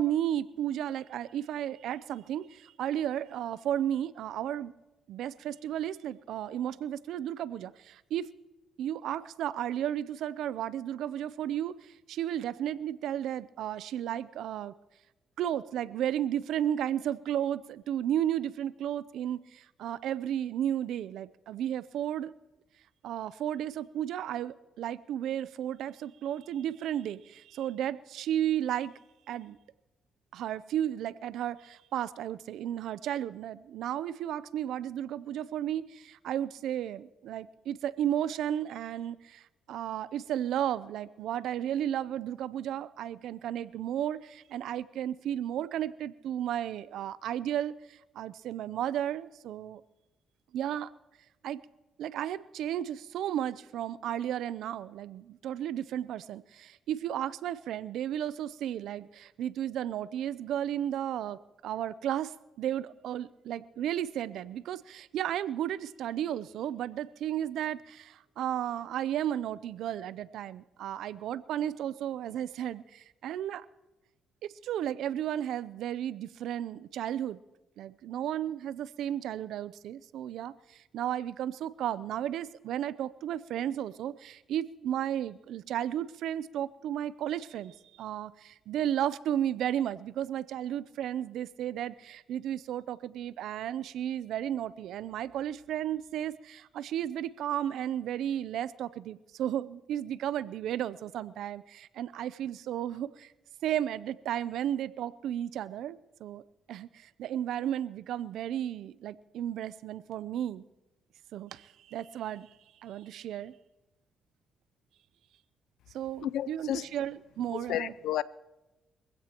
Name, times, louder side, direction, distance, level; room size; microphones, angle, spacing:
voice 1, 0.0-4.7 5.1-8.3 8.8-14.7 15.4-22.3 23.0-28.9 29.3-29.6 30.3-39.4 39.7-49.8 50.5-50.9 51.4-51.6 52.0-73.7 74.4-77.4 77.8-103.3 103.6-110.6 111.3-112.5 112.8-113.5 115.9-117.9, right 11 dB, 80° right, 0.5 m, -33 dB
voice 2, 116.2-116.8 117.7-118.2, left 12 dB, 80° left, 0.5 m, -31 dB
24.0 x 16.0 x 3.0 m
cardioid pair, 90°, 0 cm